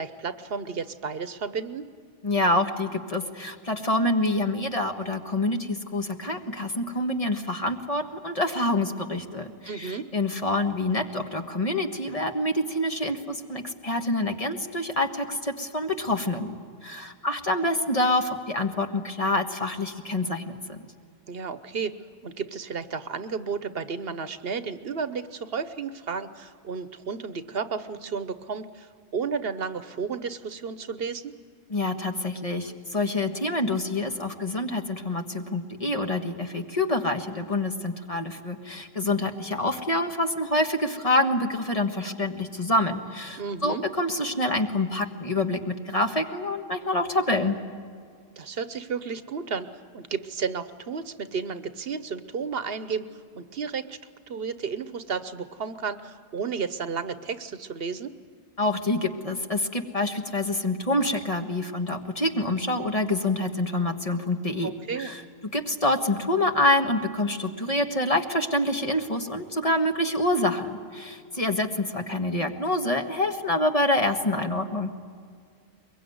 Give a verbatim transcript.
Vielleicht Plattformen, die jetzt beides verbinden? Ja, auch die gibt es. Plattformen wie Yameda oder Communities großer Krankenkassen kombinieren Fachantworten und Erfahrungsberichte. Mhm. In Foren wie NetDoctor Community werden medizinische Infos von Expertinnen ergänzt durch Alltagstipps von Betroffenen. Achte am besten darauf, ob die Antworten klar als fachlich gekennzeichnet sind. Ja, okay. Und gibt es vielleicht auch Angebote, bei denen man dann schnell den Überblick zu häufigen Fragen und rund um die Körperfunktion bekommt, ohne dann lange Forendiskussionen zu lesen? Ja, tatsächlich. Solche Themendossiers auf gesundheitsinformation punkt de oder die F A Q-Bereiche der Bundeszentrale für gesundheitliche Aufklärung fassen häufige Fragen und Begriffe dann verständlich zusammen. So Mhm. bekommst du schnell einen kompakten Überblick mit Grafiken und manchmal auch Tabellen. Das hört sich wirklich gut an. Und gibt es denn auch Tools, mit denen man gezielt Symptome eingeben und direkt strukturierte Infos dazu bekommen kann, ohne jetzt dann lange Texte zu lesen? Auch die gibt es. Es gibt beispielsweise Symptomchecker wie von der Apothekenumschau oder gesundheitsinformation punkt de. Okay. Du gibst dort Symptome ein und bekommst strukturierte, leicht verständliche Infos und sogar mögliche Ursachen. Sie ersetzen zwar keine Diagnose, helfen aber bei der ersten Einordnung.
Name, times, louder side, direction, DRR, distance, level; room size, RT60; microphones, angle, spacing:
voice 1, 0.0-1.9 9.7-10.1 21.3-22.0 22.2-31.3 43.4-43.8 48.4-49.7 49.9-54.0 54.3-58.1 64.6-65.1, right 5 dB, 65° right, 12 dB, 1.1 m, -32 dB
voice 2, 2.2-16.5 16.8-20.8 31.7-47.6 58.6-64.7 65.0-65.2 65.5-74.9, left 1 dB, 35° left, 4 dB, 1.6 m, -26 dB
23.0 x 22.5 x 9.4 m, 2.1 s
omnidirectional pair, 1.1 m